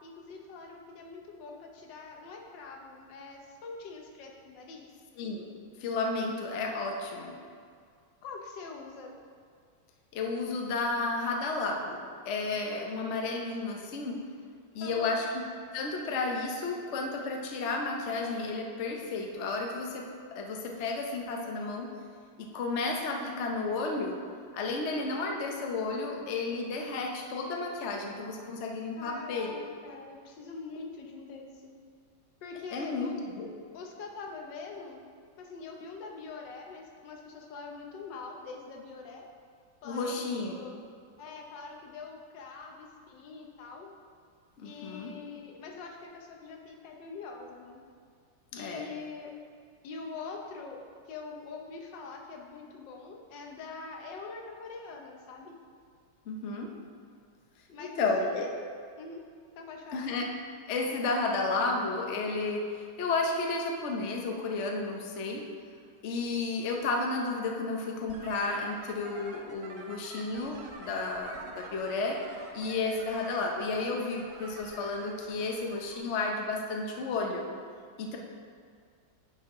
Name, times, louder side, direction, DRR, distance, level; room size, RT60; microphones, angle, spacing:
voice 1, 0.0-5.0 8.2-9.1 14.8-15.2 29.0-31.8 32.4-33.1 33.7-35.1 35.4-39.3 39.8-40.1 40.4-40.8 41.2-43.9 44.6-47.8 48.6-49.3 49.8-55.6 57.7-58.4 59.0-59.2 59.6-60.1, left 4 dB, 75° left, 2 dB, 1.5 m, -44 dB
voice 2, 5.2-7.4 10.1-14.2 14.7-15.4 15.7-21.9 22.4-24.2 24.5-29.5 32.7-33.5 39.8-40.6 44.6-45.1 48.5-48.9 56.3-56.7 57.8-58.5 59.9-60.3 60.7-65.5 66.0-72.2 72.5-77.4 78.0-78.2, left 3 dB, 50° left, 1 dB, 0.9 m, -32 dB
sound 1, 68.1-76.0, right 2 dB, 55° right, 1.0 m, -48 dB
9.7 x 5.6 x 3.6 m, 2.1 s
omnidirectional pair, 2.0 m